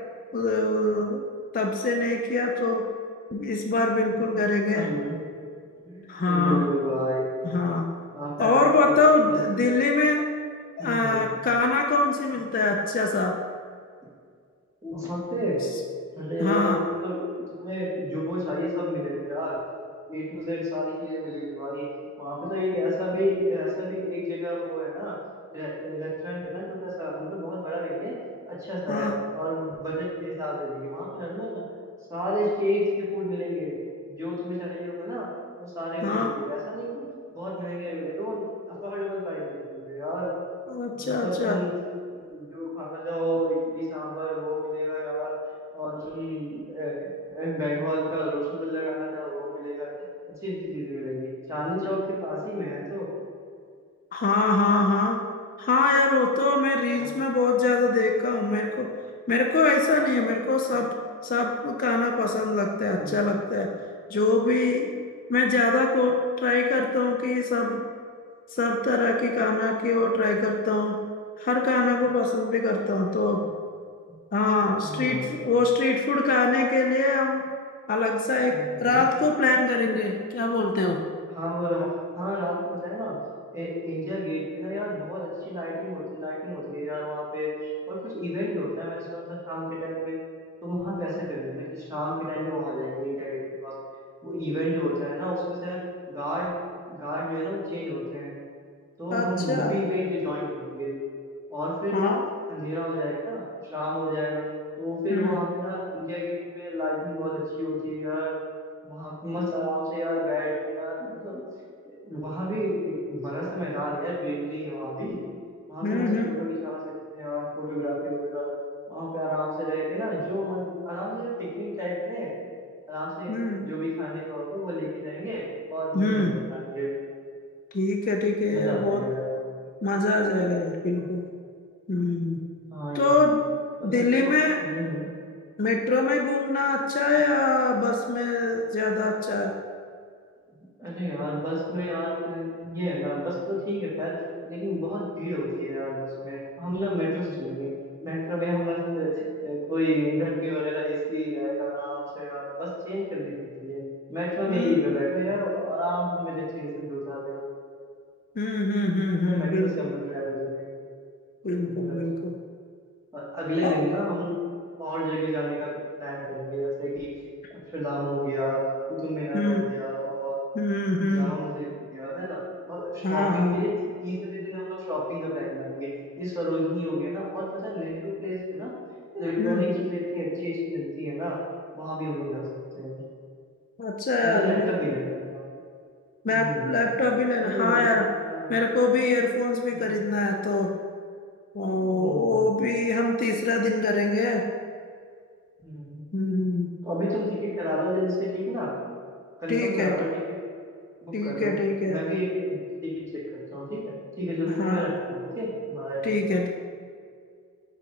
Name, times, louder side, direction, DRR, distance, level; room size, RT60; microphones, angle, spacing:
voice 1, 0.3-1.3 1.5-2.9 3.3-4.9 6.1-6.6 7.4-7.8 8.4-10.3 10.8-13.3 16.4-16.8 28.9-29.1 36.0-36.4 40.7-41.6 54.1-55.2 55.6-58.9 59.3-60.9 61.2-63.7 64.1-64.9 65.3-67.8 68.5-71.0 71.4-73.4 74.3-77.4 77.9-81.0 99.1-99.8 101.9-102.2 105.1-105.4 115.8-116.4 123.3-123.7 125.9-126.3 127.7-129.0 129.8-131.2 131.9-132.4 132.9-133.4 133.8-134.6 135.6-139.5 154.5-154.8 158.4-159.9 161.4-162.4 163.6-163.7 169.3-169.7 170.6-171.3 173.0-173.6 179.4-179.7 183.8-184.7 186.2-188.1 188.5-190.7 191.5-194.4 196.1-196.7 199.5-199.9 201.1-202.0 204.6-204.9 206.0-206.5, left 3 dB, 40° left, 2 dB, 0.4 m, -24 dB
voice 2, 4.1-5.3 5.8-7.7 8.1-9.0 9.3-9.7 10.8-11.2 14.8-15.6 16.1-17.3 17.6-19.6 20.1-21.9 22.2-25.2 25.5-28.2 28.5-31.7 32.1-33.8 34.1-35.3 35.6-40.3 40.9-41.7 42.1-45.4 45.7-49.9 50.4-53.1 56.9-57.2 60.7-60.8 63.0-63.3 73.4-73.5 74.1-74.2 74.8-75.3 78.5-79.0 81.3-83.2 83.5-90.2 90.6-93.8 94.2-95.8 96.1-96.5 96.9-98.3 99.0-101.0 101.5-102.1 102.5-104.4 104.8-108.3 108.8-111.4 111.8-115.2 115.7-118.5 118.9-122.3 122.9-125.4 125.7-126.9 128.5-129.5 131.0-131.1 132.7-133.2 133.8-135.1 140.8-144.1 144.4-147.7 148.0-153.8 154.1-157.4 159.2-160.8 161.6-162.0 163.1-164.4 164.8-167.1 167.5-170.4 171.1-172.4 172.7-175.9 176.2-178.7 179.1-181.4 181.7-183.0 184.2-185.4 186.3-186.7 187.4-188.0 188.3-188.6 189.7-190.0 191.7-192.4 195.6-196.0 196.8-198.7 199.4-200.1 201.0-201.6 201.8-206.0, equal, 15° right, -6 dB, 1.6 m, -30 dB
4.9 x 4.7 x 5.3 m, 2.1 s
head